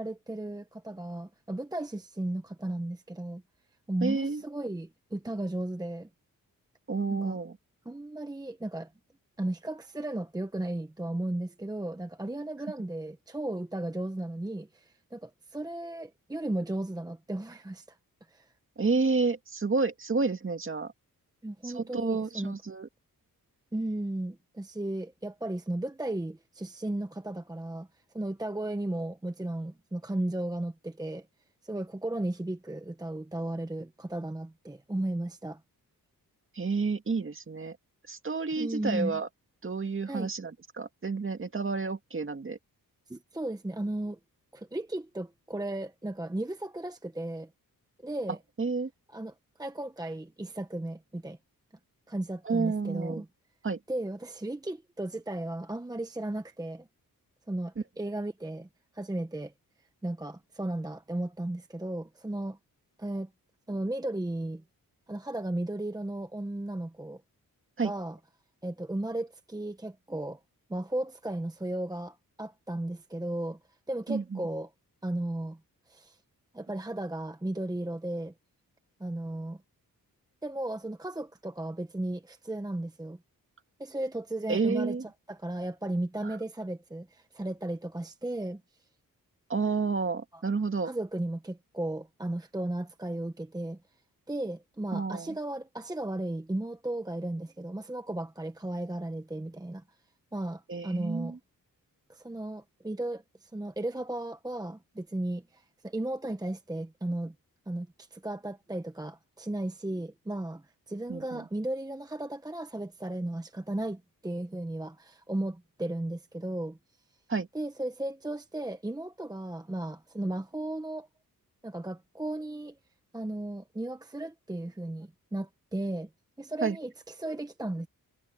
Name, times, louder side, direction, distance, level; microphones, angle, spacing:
voice 1, 0.0-3.4 3.9-6.1 7.1-7.4 7.8-8.9 9.4-18.0 18.3-18.5 21.4-22.6 23.7-27.9 28.1-31.3 31.6-35.6 38.6-39.2 40.1-40.3 43.1-44.2 44.5-47.5 48.0-48.4 49.1-49.3 49.6-51.4 52.1-53.3 53.9-56.9 57.5-58.7 58.9-59.5 60.0-62.6 63.0-63.3 63.7-64.6 65.1-67.2 67.8-68.2 68.6-70.4 70.7-73.6 73.9-74.7 75.0-75.6 75.9-76.2 76.5-78.3 79.0-79.6 80.4-83.2 83.8-85.0 85.3-88.6 90.3-90.4 90.8-93.8 94.3-99.8 100.3-101.4 102.1-107.3 107.7-116.8 117.5-121.1 121.6-122.8 123.1-126.1 126.4-127.9, right 1 dB, 10° right, 1.0 m, -35 dB
voice 2, 4.0-4.4 6.9-7.6 18.8-20.9 21.6-22.9 36.5-37.8 38.1-39.3 39.6-42.6 48.6-48.9 52.5-53.2 53.6-53.8 67.8-67.9 74.1-74.5 84.5-85.0 86.2-86.4 89.5-90.9 94.9-95.4 100.7-101.4 111.1-111.4 117.3-117.5 126.6-126.8, right 4 dB, 35° right, 2.2 m, -30 dB
wide cardioid pair, 125°, 35 cm